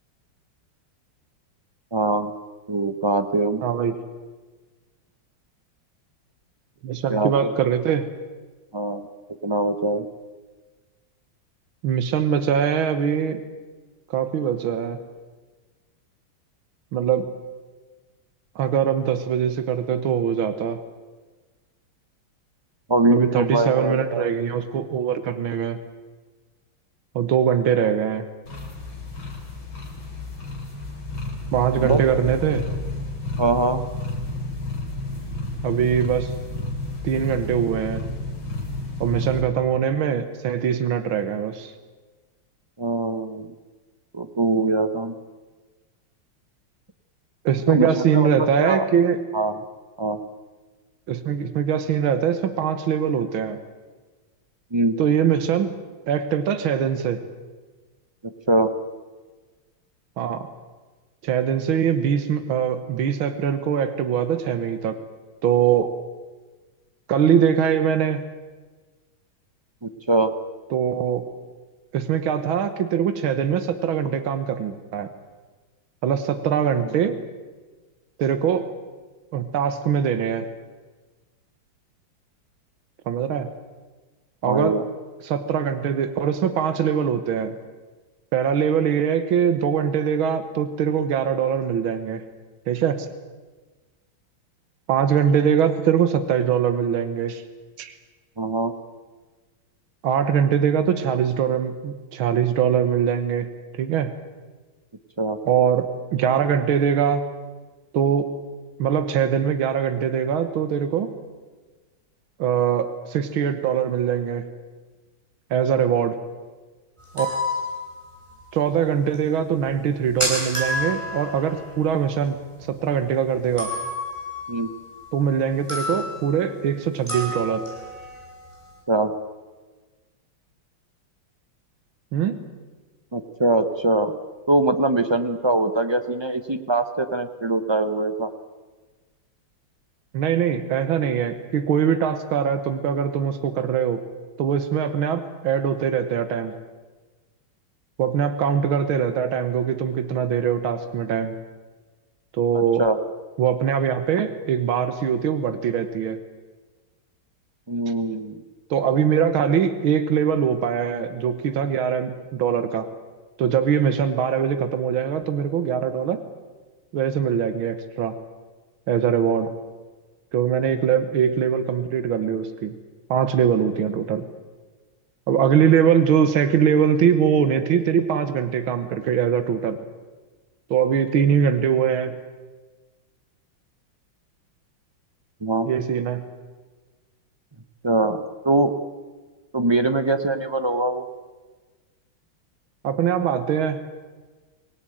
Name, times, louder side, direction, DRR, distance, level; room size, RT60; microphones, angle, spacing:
voice 1, 1.9-2.3 2.7-3.6 7.1-7.5 8.7-9.1 9.4-10.1 22.9-24.3 31.8-32.0 33.4-33.8 42.8-43.5 44.1-45.1 47.7-48.3 48.6-48.9 49.3-49.5 50.0-50.2 54.7-55.0 58.2-58.7 69.8-70.3 84.4-84.8 98.4-98.7 105.2-105.4 124.5-124.7 128.9-129.1 133.1-134.1 134.5-138.3 152.5-153.0 157.7-158.4 185.4-185.7 187.8-188.2 188.4-188.7 189.5-191.0, right 2 dB, 30° right, 10 dB, 0.5 m, -22 dB
voice 2, 3.6-4.0 6.8-8.1 11.8-13.4 14.1-15.0 16.9-17.3 18.6-20.8 23.1-25.8 27.2-28.3 31.5-32.7 35.6-36.3 37.0-38.0 39.0-41.7 47.5-49.2 51.1-53.6 55.0-55.7 56.1-57.2 60.2-60.5 61.2-65.0 65.4-65.9 67.1-68.3 70.7-71.2 71.9-75.1 76.0-77.2 78.2-78.7 79.3-80.5 83.1-83.5 84.4-84.8 85.2-87.5 88.3-92.2 92.7-93.1 94.9-97.4 97.8-97.9 100.0-103.5 103.7-104.2 105.5-105.9 106.1-107.3 107.9-108.3 108.8-111.1 112.4-114.4 115.5-116.2 117.1-117.3 118.5-122.4 122.7-123.7 125.1-127.6 132.1-132.4 140.1-144.0 144.4-146.5 148.0-151.3 152.3-152.9 153.4-156.2 158.7-162.9 163.4-166.2 166.9-168.2 168.9-169.5 170.3-172.7 173.1-174.3 175.3-179.8 180.7-182.2 185.7-186.2 192.8-193.8, right 8 dB, 80° right, 10 dB, 2.0 m, -22 dB
sound 1, 28.5-39.4, left 2 dB, 70° left, 4.8 m, -31 dB
sound 2, 117.0-118.5 118.7-118.8 119.1-119.2 119.4-119.5 119.7-123.0 123.6-125.3 125.7-126.4 127.1-128.8, left 1 dB, 15° right, 7.6 m, -30 dB
25.0 x 18.5 x 9.2 m, 1.3 s
omnidirectional pair, 2.2 m